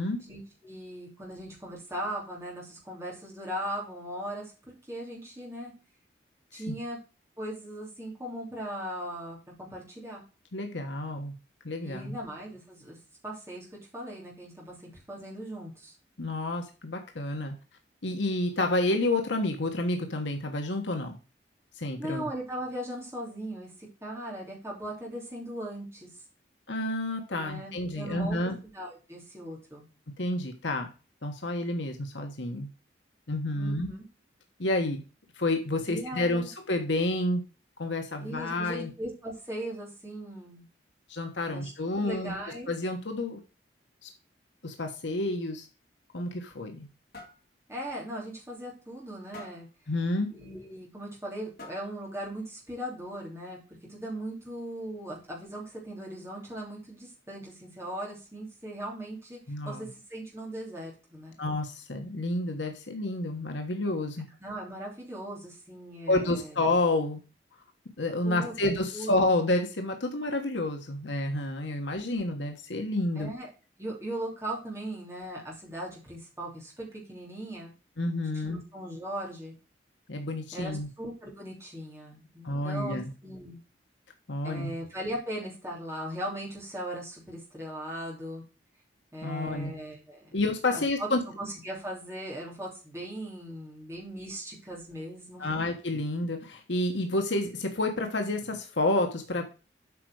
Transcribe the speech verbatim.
A Hum. gente quando a gente conversava, né, nossas conversas duravam horas, porque a gente, né, Sim. tinha coisas, assim, em comum pra pra compartilhar. Que legal, que E legal. ainda mais essas esses passeios que eu te falei, né, que a gente estava sempre fazendo juntos. Nossa, que bacana. E e estava ele e o outro amigo, o outro amigo também estava junto ou não? Sempre ou Não, ele estava viajando sozinho, esse cara, ele acabou até descendo antes. Ah, tá, Né, porque é entendi. numa outra Aham. cidade, esse outro. Entendi, tá. Então só ele mesmo, sozinho. Uhum. Uhum. E aí? Foi vocês E se deram aí super bem, conversa Isso, a gente vai? fez passeios, assim, Jantaram eh, super juntos, legais. faziam tudo os os passeios, como que foi? É, não, a gente fazia tudo, né, Hum. e como eu te falei, é um lugar muito inspirador, né, porque tudo é muito a a visão que você tem do horizonte, ela é muito distante, assim, você olha, assim, você realmente você No se sente num deserto, né. Nossa, lindo, deve ser lindo, maravilhoso. Não, é maravilhoso, assim, Pôr do eh sol, eh, o Tudo, nascer do tudo. sol, deve ser ma tudo maravilhoso. É, aham, eu imagino, deve ser lindo. É, e o e o local também, né, a cidade principal, que é super pequenininha, que chama Uhum. São Jorge, É era bonitinho? super bonitinha. Então, Olha. assim, Olha. eh, valia a pena estar lá, realmente o céu era super estrelado, Olha. E os eh, as passeios fotos que eu conti conseguia fazer eram fotos bem bem místicas mesmo. Ai, que lindo. E e vocês você foi pra fazer essas fotos, pra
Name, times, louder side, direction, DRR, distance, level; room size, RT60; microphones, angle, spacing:
voice 1, 0.2-4.5 4.9-5.7 6.5-7.0 7.4-10.2 11.8-13.0 13.2-15.9 22.0-23.7 24.0-26.1 27.3-29.9 33.5-34.1 35.8-36.5 38.2-40.6 41.5-42.7 47.7-49.7 50.3-59.4 59.6-61.4 64.4-66.6 68.2-68.6 68.9-69.1 73.1-73.5 73.8-77.7 78.3-79.5 80.5-83.6 84.4-88.4 89.1-90.4 90.7-91.1 91.4-95.6, right 1 dB, 15° right, -3 dB, 3.1 m, -39 dB
voice 2, 10.5-11.3 11.6-12.1 16.2-17.5 18.0-21.2 21.8-22.3 26.7-28.6 30.2-30.9 31.2-32.7 33.3-33.9 34.6-35.0 35.4-37.4 37.8-38.9 41.1-42.3 42.7-43.4 44.0-44.1 44.6-45.7 46.1-46.8 49.9-50.3 59.5-59.9 61.4-64.2 66.1-67.2 68.0-73.3 78.0-78.6 80.1-80.9 82.4-83.1 84.3-84.7 89.2-89.7 90.3-91.2 95.4-99.6, left 2 dB, 80° left, 4 dB, 1.3 m, -29 dB
sound 1, 46.3-46.9 47.1-47.5 47.9-48.0 48.4-48.5 49.3-49.7 50.9-51.0 51.6-52.1, left 2 dB, 55° left, 3.1 m, -47 dB
8.4 x 5.3 x 4.8 m, 0.34 s
head